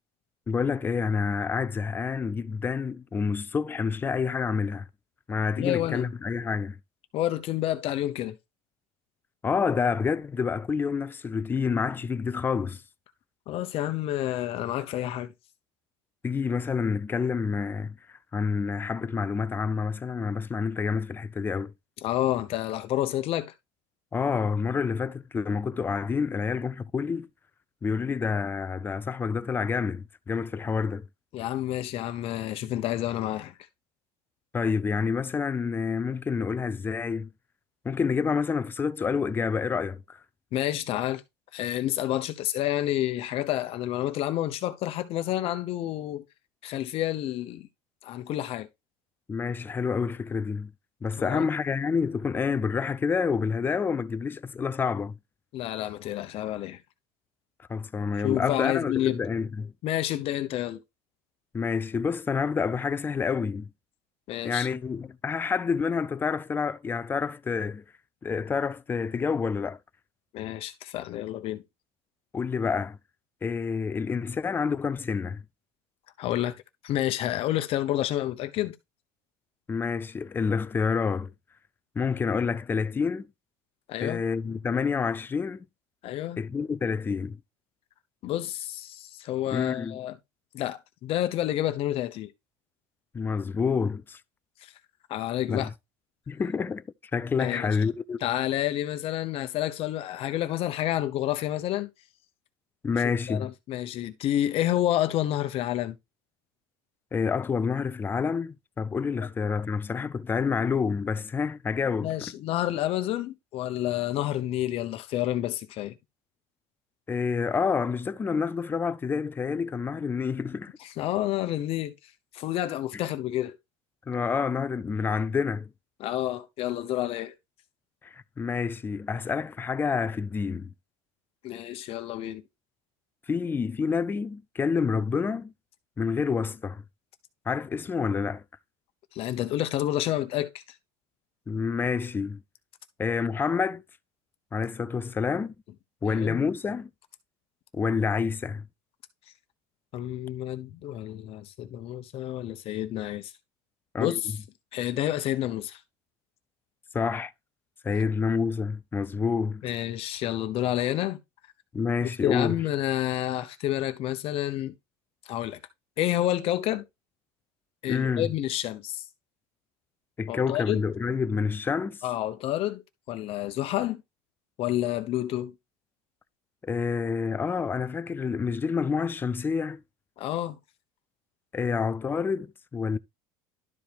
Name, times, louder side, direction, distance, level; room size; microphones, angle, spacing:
voice 1, 0.5-4.9 5.3-6.8 9.4-12.8 16.2-21.7 24.1-27.3 27.8-31.1 34.5-37.3 37.8-40.2 49.3-50.7 51.0-55.2 57.7-59.7 61.5-63.7 64.4-67.8 68.2-69.8 72.3-73.0 73.4-75.4 79.7-81.3 82.0-83.3 84.0-85.7 86.4-87.4 89.5-90.0 93.1-94.2 95.5-95.7 96.3-96.8 97.1-98.2 102.8-103.5 107.1-112.3 117.1-120.7 124.1-125.7 128.0-130.7 133.3-135.5 136.0-136.8 137.5-138.4 141.5-142.4 143.0-143.8 144.5-145.5 146.0-146.9 147.7-148.7 153.9-154.1 156.9-157.3 157.8-159.6 161.7-162.6 167.9-168.3 170.2-172.0 176.6-179.8 181.5-183.0, left 5 dB, 15° left, 0.4 m, -28 dB
voice 2, 5.6-6.1 7.1-8.3 13.5-15.3 22.0-23.5 31.3-33.5 40.5-41.2 41.5-46.2 46.6-47.7 48.0-48.7 51.2-51.5 55.5-56.8 58.2-59.2 59.8-60.8 64.3-64.7 70.3-71.6 76.2-76.5 76.8-78.8 83.9-84.2 86.0-86.4 88.2-90.2 90.5-92.3 95.1-95.7 97.4-97.8 98.2-101.9 103.3-106.0 112.0-115.9 120.8-121.9 122.3-123.6 126.0-127.3 131.4-132.4 139.1-140.5 146.1-146.4 149.9-153.3 154.0-154.3 154.7-155.8 157.9-158.0 159.6-161.2 162.0-164.7 165.3-165.6 166.0-166.8 167.8-169.0 170.3-170.8 172.0-172.8 173.1-174.0 174.6-175.5 180.2-180.6, left 13 dB, 50° left, 0.8 m, -29 dB
12.0 x 4.6 x 3.4 m
supercardioid pair, 130°, 13 cm